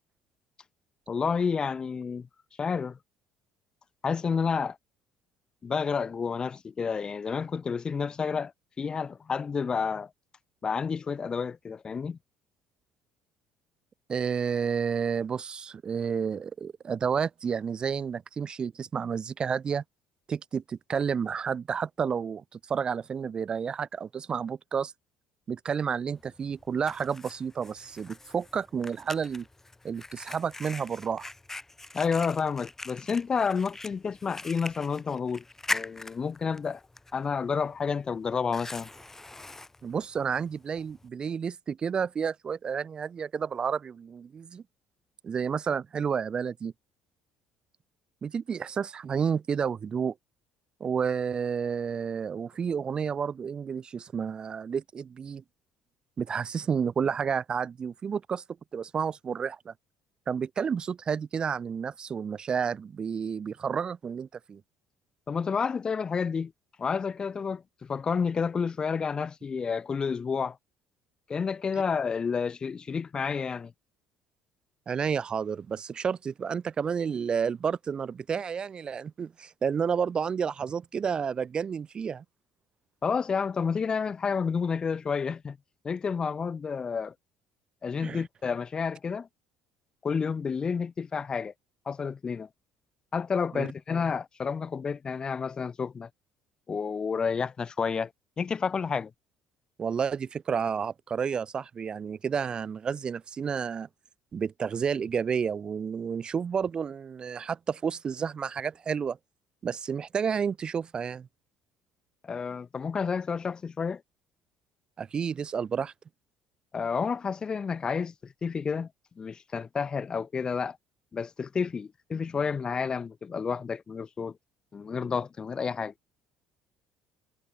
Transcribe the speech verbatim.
والله يعني مش عارف. حاسس ان انا بغرق جوه نفسي كده. يعني زمان كنت بسيب نفسي اغرق فيها لحد بقى بقى عندي شويه ادوات كده، فاهمني؟ آه بص، آه أدوات يعني زي إنك تمشي تسمع مزيكا هادية، تكتب، تتكلم مع حد، حتى لو تتفرج على فيلم بيريحك أو تسمع بودكاست بيتكلم عن اللي أنت فيه. كلها حاجات بسيطة بس بتفكك من الحالة اللي اللي بتسحبك منها بالراحة. ايوه انا فاهمك، بس انت ممكن تسمع ايه مثلا لو انت مضغوط؟ يعني ممكن ابدا انا اجرب حاجه انت بتجربها مثلا. بص، أنا عندي بلاي بلاي ليست كده فيها شوية أغاني هادية كده بالعربي والإنجليزي، زي مثلا حلوة يا بلدي، بتدي إحساس حنين كده وهدوء. و... وفي أغنية برضو إنجليش اسمها Let It Be، بتحسسني إن كل حاجة هتعدي. وفي بودكاست كنت بسمعه اسمه الرحلة، كان بيتكلم بصوت هادي كده عن النفس والمشاعر، بي... بيخرجك من اللي أنت فيه. طب ما تبعت لي طيب الحاجات دي، وعايزك كده تفضل تفكرني كده كل شويه ارجع نفسي، آه، كل اسبوع كانك كده الش- شريك معايا يعني. عينيا حاضر، بس بشرط تبقى أنت كمان ال- البارتنر بتاعي، يعني لأن لأن أنا برضو عندي لحظات كده بتجنن فيها. خلاص يا عم، طب ما تيجي نعمل حاجه مجنونه كده شويه نكتب مع بعض اجنده مشاعر كده، كل يوم بالليل نكتب فيها حاجه حصلت لنا، حتى لو كانت اننا شربنا كوبايه نعناع مثلا سخنه و- وريحنا شويه، نكتب فيها كل حاجه. والله دي فكرة عبقرية يا صاحبي، يعني كده هنغذي نفسنا بالتغذية الإيجابية، ون- ونشوف برضو إن حتى في وسط الزحمة حاجات حلوة، بس محتاجة عين تشوفها يعني. أه طب ممكن اسالك سؤال شخصي شويه؟ أكيد، اسأل براحتك. أه عمرك حسيت انك عايز تختفي كده، مش تنتحر او كده لا، بس تختفي تختفي شويه من العالم وتبقى لوحدك من غير صوت، من غير ضغط، من غير اي حاجه؟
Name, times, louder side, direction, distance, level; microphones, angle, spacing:
voice 1, 1.1-2.3 2.6-3.0 4.0-4.8 5.6-8.5 8.8-10.1 10.6-12.2 31.9-36.8 37.1-38.9 65.3-66.5 66.8-70.6 71.3-73.7 83.0-85.6 85.8-87.1 87.8-89.3 90.0-91.5 91.9-92.5 93.1-96.1 96.7-98.1 98.4-99.1 112.2-114.0 116.7-118.9 119.2-120.8 121.1-124.4 124.7-125.9, left 5 dB, 35° left, 1.2 m, -30 dB
voice 2, 14.1-19.8 20.3-24.9 25.5-29.5 29.8-31.3 39.8-44.6 45.2-46.7 48.2-50.1 50.8-55.4 56.2-58.4 58.7-59.7 60.3-64.6 74.9-82.2 88.0-88.2 93.5-93.7 99.8-103.9 104.3-109.2 109.6-111.3 115.0-115.9, right 6 dB, 40° right, 0.5 m, -30 dB
Fire, 26.1-41.1, left 2 dB, 15° left, 4.8 m, -42 dB
hypercardioid pair, 65°, 2 cm